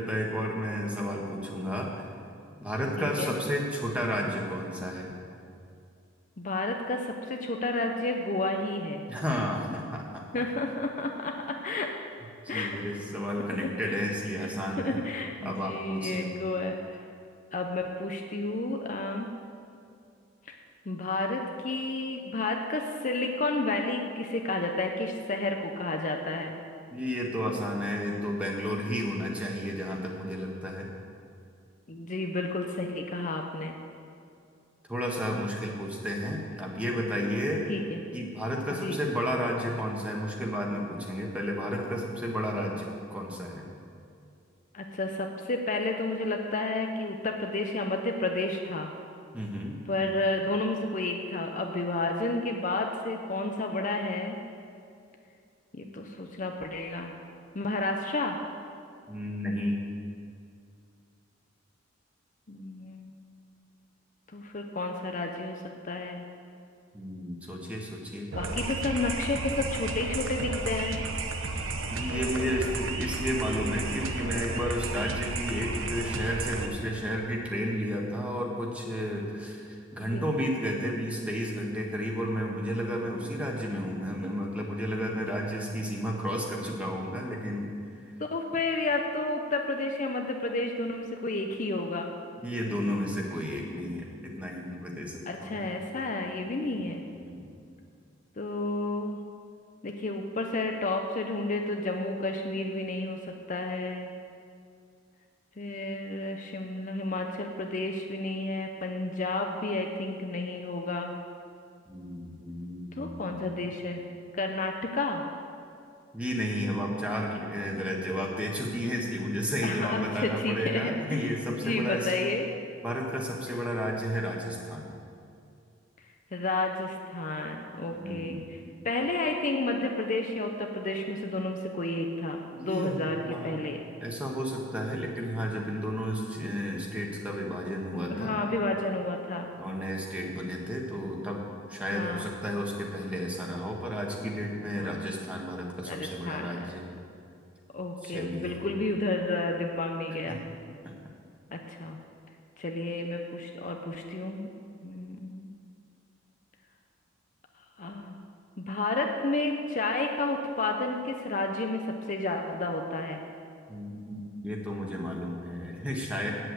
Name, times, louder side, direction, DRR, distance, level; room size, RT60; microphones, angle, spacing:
voice 1, 0.0-2.0 2.6-5.1 9.1-10.2 12.4-15.0 15.4-16.3 26.9-30.9 34.9-37.6 38.1-43.6 49.3-49.8 59.1-59.8 66.9-68.3 71.9-87.7 92.4-95.6 96.6-96.8 97.2-97.5 111.9-113.6 116.1-122.1 122.8-124.9 128.0-128.5 132.5-133.6 134.0-138.3 139.6-141.4 141.7-146.9 148.0-148.6 150.3-150.4 150.8-151.0 163.7-166.3, equal, 5° right, -1 dB, 1.4 m, -32 dB
voice 2, 3.0-3.4 6.4-9.1 10.3-11.9 12.5-13.0 13.4-14.0 14.4-14.5 14.8-17.1 17.5-19.3 20.5-20.6 20.9-26.5 31.9-33.8 37.7-38.0 38.8-39.0 44.7-48.9 49.9-54.4 55.7-57.1 57.5-58.4 62.5-63.1 64.3-66.2 68.3-71.0 80.0-80.2 88.2-92.1 95.3-97.0 98.4-99.2 99.8-104.1 105.6-111.1 113.0-114.0 114.3-115.2 119.6-122.5 126.3-128.6 128.8-133.8 137.9-139.5 141.9-142.3 144.8-145.0 145.9-146.5 147.7-150.4 151.5-152.0 152.6-154.5 154.8-155.5 157.8-158.2 158.6-163.2, left 2 dB, 40° left, 3 dB, 0.7 m, -31 dB
sound 1, 68.3-76.7, right 3 dB, 90° right, 0.9 m, -33 dB
8.8 x 7.8 x 8.0 m, 2.4 s
head